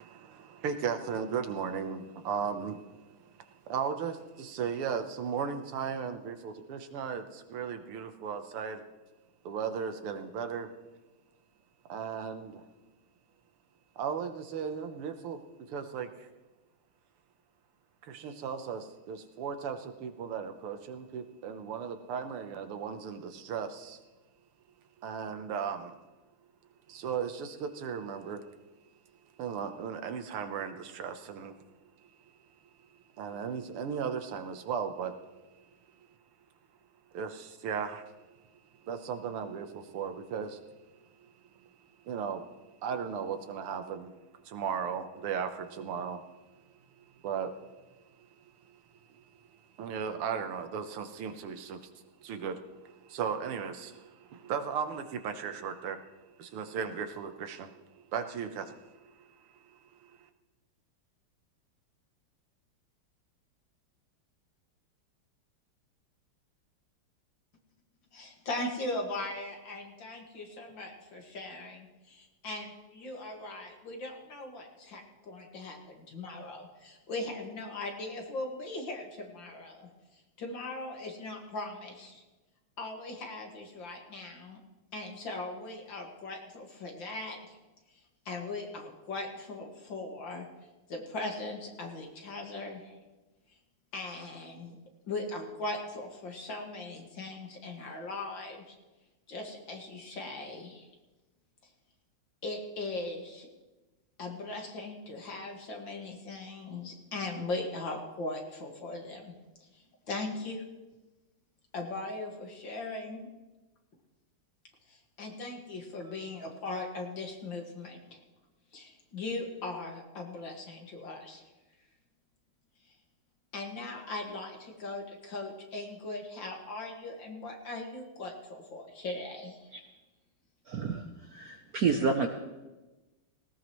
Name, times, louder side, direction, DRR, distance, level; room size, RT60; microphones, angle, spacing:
voice 1, 0.0-8.9 9.5-10.7 11.9-12.6 14.0-15.4 15.7-16.3 18.0-24.0 25.0-26.0 26.9-28.4 29.4-31.6 33.2-35.2 37.1-38.4 38.8-40.6 41.2-41.3 41.6-41.7 42.0-42.5 42.8-44.2 44.5-46.7 47.0-47.8 48.2-48.3 48.7-48.8 49.1-49.2 49.8-51.9 52.2-56.0 56.4-57.8 58.1-60.3, right 7 dB, 85° right, 8 dB, 1.9 m, -36 dB
voice 2, 68.1-79.9 80.4-82.2 82.8-84.6 84.9-87.6 88.3-90.5 90.9-93.0 93.9-94.8 95.1-98.8 99.3-100.9 101.6-101.7 102.4-103.5 104.2-109.3 109.7-110.6 111.7-113.3 114.9-118.2 118.7-121.5 123.5-129.7, left 2 dB, 60° left, 1 dB, 2.6 m, -39 dB
voice 3, 130.7-131.0 131.3-132.3, right 5 dB, 60° right, 5 dB, 1.0 m, -29 dB
18.5 x 17.5 x 3.1 m, 1.1 s
omnidirectional pair, 2.4 m